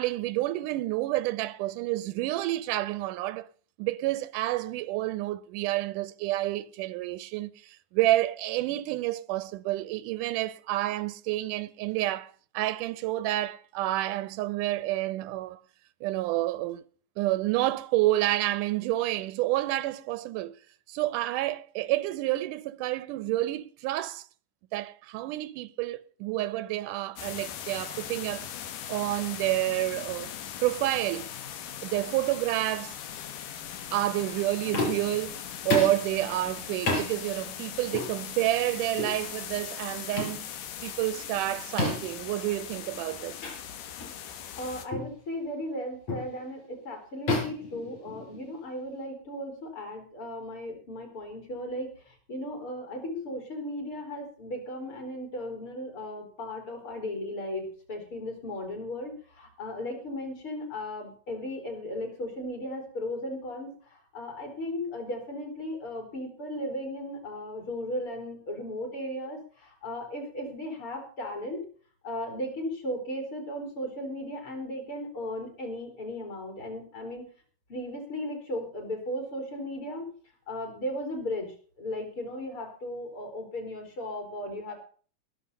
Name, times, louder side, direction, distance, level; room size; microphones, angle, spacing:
voice 1, 0.0-3.5 3.8-15.6 16.0-16.8 17.2-20.6 20.9-24.3 24.7-28.5 28.9-30.3 30.6-31.3 31.8-33.0 33.9-40.5 40.8-43.4, right 16 dB, 85° right, 2.3 m, -29 dB
sound 1, 27.2-44.9, left 9 dB, 90° left, 2.9 m, -40 dB
sound 2, 34.7-35.2 35.7-36.0 36.9-37.1 37.9-38.1 39.0-39.2 40.2-40.4 41.8-42.2 43.4-43.6 44.0-44.2 44.9-45.1 46.1-46.3 47.3-48.5, left 2 dB, 60° left, 5.7 m, -30 dB
voice 2, 44.6-71.6 72.0-77.2 77.7-80.1 80.5-84.7, left 1 dB, 40° left, 4.5 m, -36 dB
21.0 x 7.0 x 5.4 m
omnidirectional pair, 3.6 m